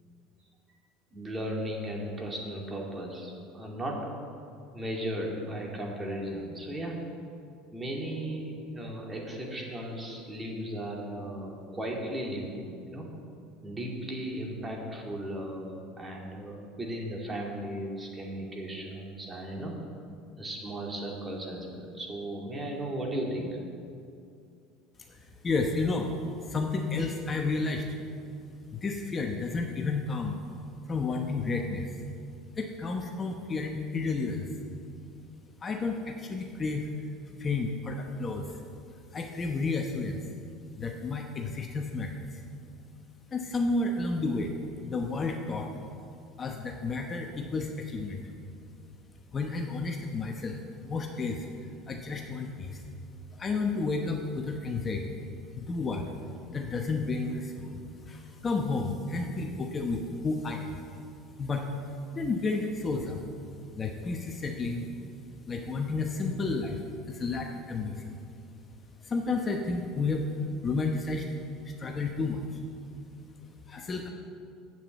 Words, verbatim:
learning and personal purpose are not measured by comparison. So yeah, many uh, exceptional lives are uh, quietly lived, you know, deeply impactful, uh, and uh, within the families, communications, and you know, the small circles as well. So may I know what do you think? Yes, you know, something else I realized. This fear doesn't even come from wanting greatness. It comes from fearing irrelevance. I don't actually crave fame or applause. I crave reassurance that my existence matters. And somewhere along the way, the world taught us that matter equals achievement. When I'm honest with myself, most days I just want peace. I want to wake up without anxiety, do work that doesn't drain my soul, come home and feel okay with who I am. But then guilt shows up, like peace is settling, like wanting a simple life is a lack of ambition. Sometimes I think we have romanticized struggle too much. Hustle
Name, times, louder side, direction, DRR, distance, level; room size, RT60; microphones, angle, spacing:
voice 1, 1.1-4.1 4.7-7.0 7.7-13.1 13.6-19.7 20.4-23.6, right 1 dB, 20° right, -1 dB, 2.4 m, -36 dB
voice 2, 25.1-26.1 26.4-28.0 28.7-30.4 30.9-32.0 32.6-34.5 35.6-36.9 37.3-38.6 39.1-40.2 40.8-42.4 43.3-44.5 44.8-45.7 46.4-48.2 49.3-51.5 51.9-52.8 53.3-55.3 55.6-56.1 56.5-60.8 61.4-61.8 62.1-63.2 63.8-64.8 65.5-66.8 67.1-68.1 69.0-70.3 70.6-71.3 71.6-72.6 73.7-74.1, left 3 dB, 30° left, 3 dB, 0.9 m, -31 dB
8.1 x 7.4 x 7.8 m, 2.4 s
supercardioid pair, 95°, 0 cm